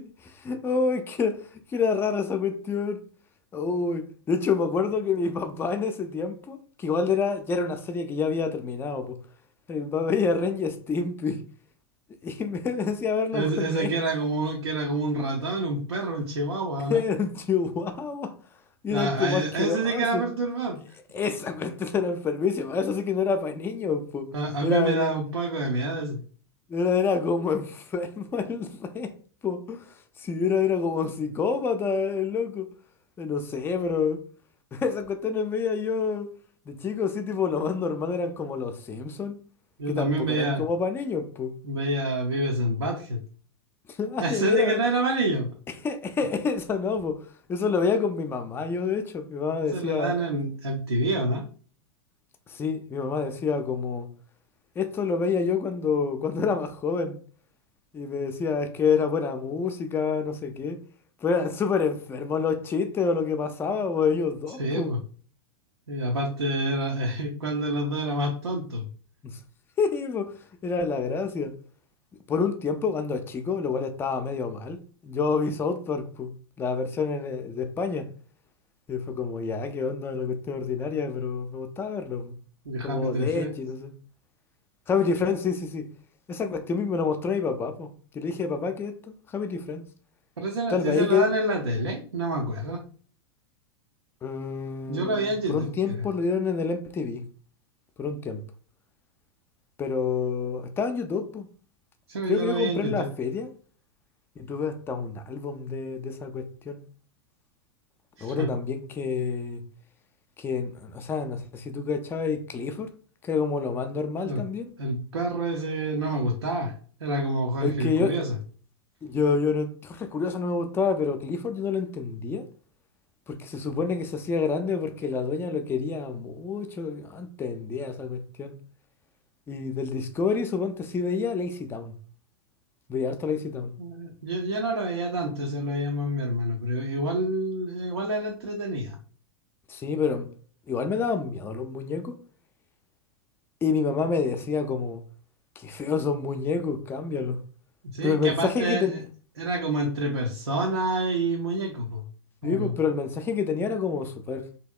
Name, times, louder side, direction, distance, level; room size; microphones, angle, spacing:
voice 1, 0.0-1.4 1.7-3.0 3.5-9.2 9.7-11.4 12.2-13.9 16.9-18.3 18.8-20.2 21.1-24.3 24.6-25.1 26.7-29.1 29.4-29.8 30.2-32.7 33.2-34.2 34.7-36.3 36.7-39.4 39.9-41.5 44.0-44.8 45.8-47.2 47.5-50.2 52.5-54.1 54.8-57.2 57.9-60.8 61.2-64.9 69.2-69.4 69.8-70.3 70.6-71.5 72.3-76.3 76.6-78.1 78.9-82.3 82.8-83.9 84.9-85.8 86.3-87.9 88.1-89.0 89.3-89.8 90.7-91.3 94.2-97.2 98.0-98.4 99.8-101.5 102.3-103.5 104.4-106.8 108.2-109.6 110.4-112.9 113.2-114.7 117.6-118.1 119.0-122.4 123.3-128.5 129.5-131.9 132.9-133.7 139.7-140.3 140.7-142.2 143.6-145.0 145.6-147.4 148.0-149.0 152.4-154.5, left 5 dB, 15° left, 0.4 m, -28 dB
voice 2, 13.3-17.0 18.9-20.8 24.3-26.2 39.8-40.6 41.6-43.2 44.2-45.5 49.6-51.5 64.6-65.0 65.9-68.9 82.7-83.5 90.4-92.8 94.9-96.0 102.1-103.1 108.2-108.5 114.2-114.4 114.8-116.7 117.0-118.4 133.8-139.0 147.9-149.0 149.4-152.0 152.4-152.7, right 1 dB, 75° right, 0.6 m, -27 dB
3.4 x 2.8 x 2.3 m
figure-of-eight pair, 90°, 14 cm